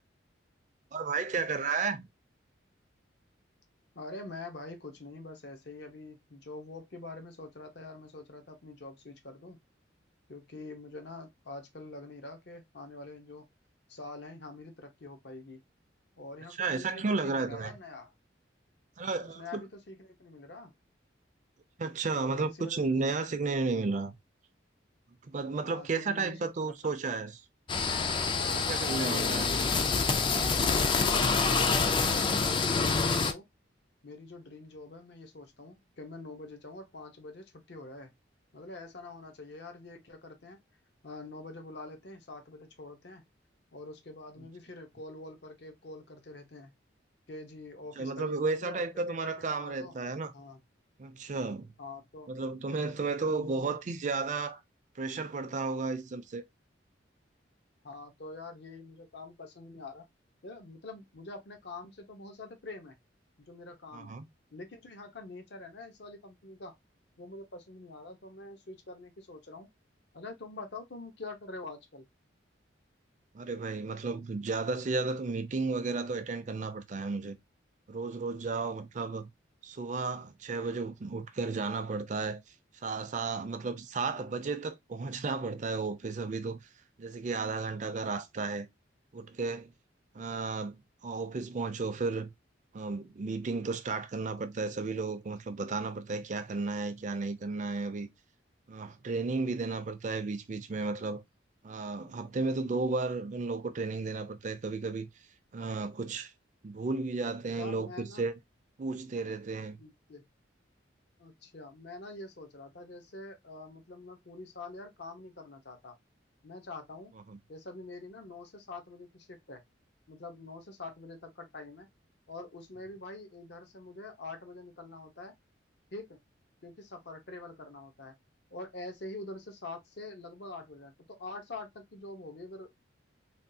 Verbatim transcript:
और भाई क्या कर रहा है? अरे मैं भाई कुछ नहीं, बस ऐसे ही अभी जॉब वॉब के बारे में सोच रहा था यार। मैं सोच रहा था अपनी जॉब स्विच कर दूं, क्योंकि मुझे ना आजकल लग नहीं रहा कि आने वाले जो साल हैं यहाँ मेरी तरक्की हो पाएगी। और यहाँ अच्छा, कुछ ऐसा सीखने को क्यों भी लग नहीं रहा है मिल रहा तुम्हें? यार नया। अरे, कुछ नया भी मतलब। तो सीखने को नहीं मिल रहा। अच्छा, मतलब कुछ सिर्फ नया सीखने नहीं मिल रहा। तो बत- मतलब हाँ, कैसा सिर्फ यही टाइप का सोच तो रहा था। सोचा है? क्या क्या करने वाला है? मैं सोच रहा हूँ, मेरी जो ड्रीम जॉब है, मैं ये सोचता हूँ कि मैं नौ बजे जाऊँ और पाँच बजे छुट्टी हो जाए। मतलब ऐसा ना होना चाहिए यार। ये क्या करते हैं, अ, नौ बजे बुला लेते हैं, सात बजे छोड़ते हैं, और उसके बाद में भी फिर कॉल वॉल करके कॉल करते रहते हैं कि जी अच्छा, ऑफिस मतलब तक वैसा टाइप का तुम्हारा अटेंड काम कर लो। रहता है ना? हाँ। अच्छा। हाँ तो मतलब तुम्हें तुम्हें तो बहुत ही ज्यादा प्रेशर पड़ता होगा इस सब से। हाँ तो यार यही मुझे काम पसंद नहीं आ रहा। यार मतलब मुझे अपने काम से तो बहुत ज्यादा प्रेम है, जो मेरा हाँ, काम है। हाँ। लेकिन जो यहाँ का नेचर है ना इस वाली कंपनी का, वो मुझे पसंद नहीं आ रहा। तो मैं स्विच करने की सोच रहा हूँ। अरे तुम बताओ, तुम क्या कर रहे हो आजकल? अरे भाई, मतलब ज्यादा से ज्यादा तो मीटिंग वगैरह तो अटेंड करना पड़ता है मुझे। रोज रोज जाओ, मतलब सुबह छह बजे उठ उठकर जाना पड़ता है। सा, सा मतलब सात बजे तक पहुंचना पड़ता है ऑफिस। अभी तो जैसे कि आधा घंटा का रास्ता है। उठ के अ, ऑफिस पहुंचो, फिर मीटिंग तो स्टार्ट करना पड़ता है। सभी लोगों को मतलब बताना पड़ता है क्या करना है क्या नहीं करना है। अभी ट्रेनिंग भी देना पड़ता है बीच बीच में, मतलब अ, हफ्ते में तो दो बार उन लोगों को ट्रेनिंग देना पड़ता है। कभी कभी कुछ भूल भी जाते हैं यार लोग, मैं फिर ना, से पूछते रहते हैं। अच्छा मैं ना ये सोच रहा था, जैसे अ, मतलब मैं पूरी साल यार काम नहीं करना चाहता। मैं चाहता हूँ, हाँ, हाँ। जैसे अभी मेरी ना नौ से सात बजे की शिफ्ट है। मतलब नौ से सात बजे तक का टाइम है। और उसमें भी भाई इधर से मुझे आठ बजे निकलना होता है। ठीक है, क्योंकि सफर ट्रेवल करना होता है। और ऐसे ही उधर से सात से लगभग आठ बजे तक, तो आठ से आठ तक की जॉब होगी अगर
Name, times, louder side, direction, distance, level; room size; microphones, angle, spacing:
voice 1, 0.9-2.1 16.6-17.8 19.0-19.6 21.8-24.2 25.2-27.4 28.5-29.5 48.0-50.3 51.0-51.7 52.3-54.6 55.0-56.4 63.9-64.2 73.3-77.4 77.9-79.3 79.6-82.4 82.8-86.7 87.0-88.7 89.1-89.7 90.1-92.3 92.7-98.1 98.7-101.2 101.6-105.1 105.5-106.3 106.6-108.3 108.8-109.8 117.3-117.4, right 3 dB, 40° right, 0.4 m, -33 dB
voice 2, 3.9-9.6 10.3-13.5 13.9-15.6 16.2-18.1 19.3-20.7 22.1-22.8 25.6-26.9 29.5-29.7 30.5-33.4 34.0-38.1 38.5-40.6 41.0-43.2 43.7-46.7 47.3-49.2 49.5-50.0 50.3-50.6 51.8-52.3 53.3-53.7 57.8-60.1 60.4-63.0 63.4-64.2 64.5-66.7 67.2-69.7 70.1-72.0 107.4-108.2 109.8-110.2 111.2-116.0 116.4-117.1 117.5-119.6 120.1-121.9 122.3-125.3 125.9-126.2 126.6-128.1 128.5-132.8, left 2 dB, 60° left, 0.7 m, -45 dB
sound 1, 27.7-33.3, left 4 dB, 25° left, 0.3 m, -27 dB
3.5 x 2.3 x 2.6 m
head